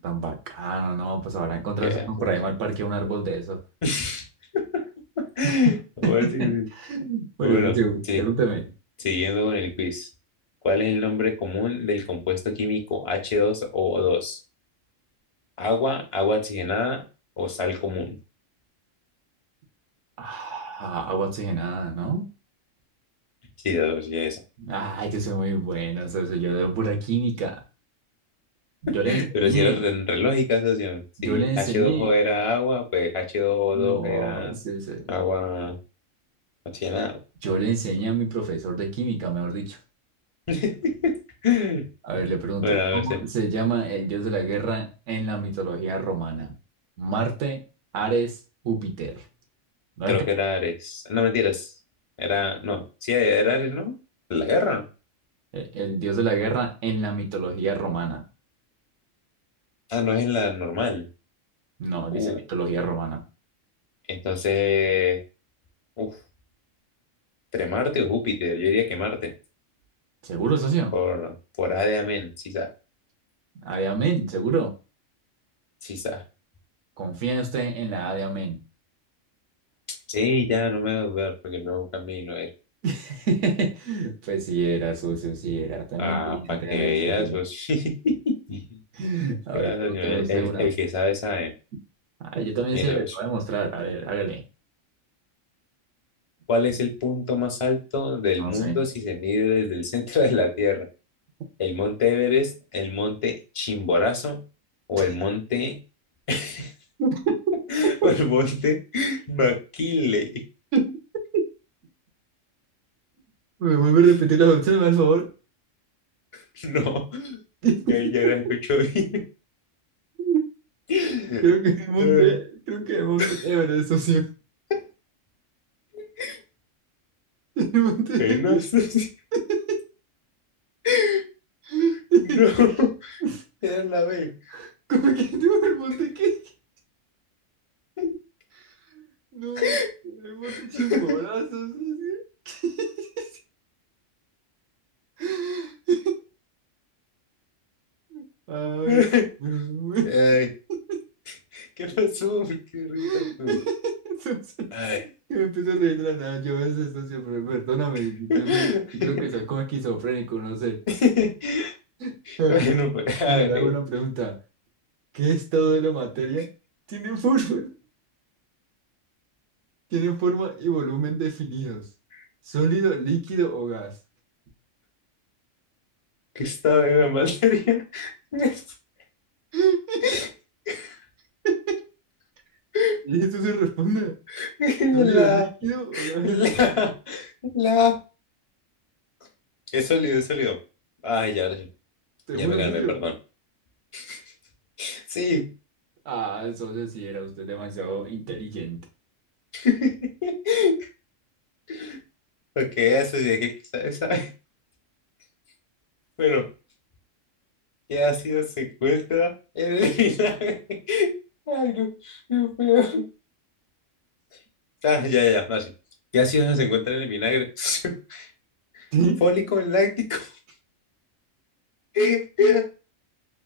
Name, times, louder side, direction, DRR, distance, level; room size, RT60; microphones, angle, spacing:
voice 1, 0.0-3.6 5.4-5.8 6.0-8.6 20.2-22.2 24.6-27.6 28.8-29.8 31.2-32.1 33.7-35.1 37.4-39.8 42.0-46.5 47.0-47.6 47.9-48.4 48.6-49.2 50.0-50.1 55.5-58.2 61.8-63.2 70.2-70.9 73.6-74.7 77.0-78.6 82.8-87.4 88.9-90.7 92.2-94.4 98.4-98.8 107.0-107.4 108.0-108.1 110.7-110.9 111.3-111.4 113.6-115.3 117.6-118.3 120.2-120.4 121.4-124.3 127.6-128.6 129.3-129.8 131.7-132.4 133.2-133.4 134.5-136.4 139.3-139.8 140.2-143.3 145.2-146.2 148.1-149.0 149.4-150.1 150.7-151.0 153.0-155.0 155.3-158.7 159.0-160.8 162.0-162.6 163.3-164.4 165.1-166.5 166.9-167.7 169.9-171.8 172.5-173.9 179.5-180.0 181.4-181.9 183.1-184.2 184.9-186.4 192.3-193.0 196.1-198.8 218.9-219.2, right 5 dB, 75° right, 4 dB, 1.1 m, -25 dB
voice 2, 1.8-2.3 3.8-4.3 4.5-4.9 5.2-6.7 7.4-7.8 8.1-8.2 9.0-10.1 10.6-14.4 15.6-17.0 17.4-18.1 23.6-24.4 28.9-34.5 35.1-35.8 36.7-37.2 40.5-41.2 41.4-41.9 42.6-43.2 50.1-51.7 52.2-54.0 54.3-54.9 59.9-61.1 62.1-62.4 64.1-65.2 66.0-66.2 67.5-69.3 70.9-72.7 75.8-76.2 79.9-82.5 86.0-88.6 89.5-91.5 92.7-93.2 96.5-100.9 101.6-104.4 104.9-105.8 106.3-106.7 107.7-110.4 116.3-117.4 117.9-118.4 118.7-119.2 120.9-121.5 122.0-122.3 123.2-123.4 124.7-124.8 125.9-126.4 128.2-129.1 130.8-131.2 132.2-133.2 133.6-134.3 138.0-138.1 139.6-139.9 140.4-141.2 148.9-149.3 150.0-150.5 151.3-153.6 154.7-155.0 158.0-158.1 158.3-159.2 160.9-161.7 162.3-163.7 172.1-172.2 176.3-178.6 180.0-180.3 180.7-181.0 182.7-183.0 184.3-185.5 185.9-188.0 189.7-190.6 191.0-191.7 192.3-193.1 193.9-194.2 194.8-195.5 199.5-200.9 201.7-202.0 202.6-204.3 206.2-206.5 207.9-211.1 211.5-213.0 214.8-215.7 216.1-218.3 218.7-218.9 219.2-220.3 221.9-222.8, left 4 dB, 40° left, 4 dB, 0.4 m, -24 dB
3.4 x 2.4 x 2.2 m, 0.30 s
omnidirectional pair, 1.3 m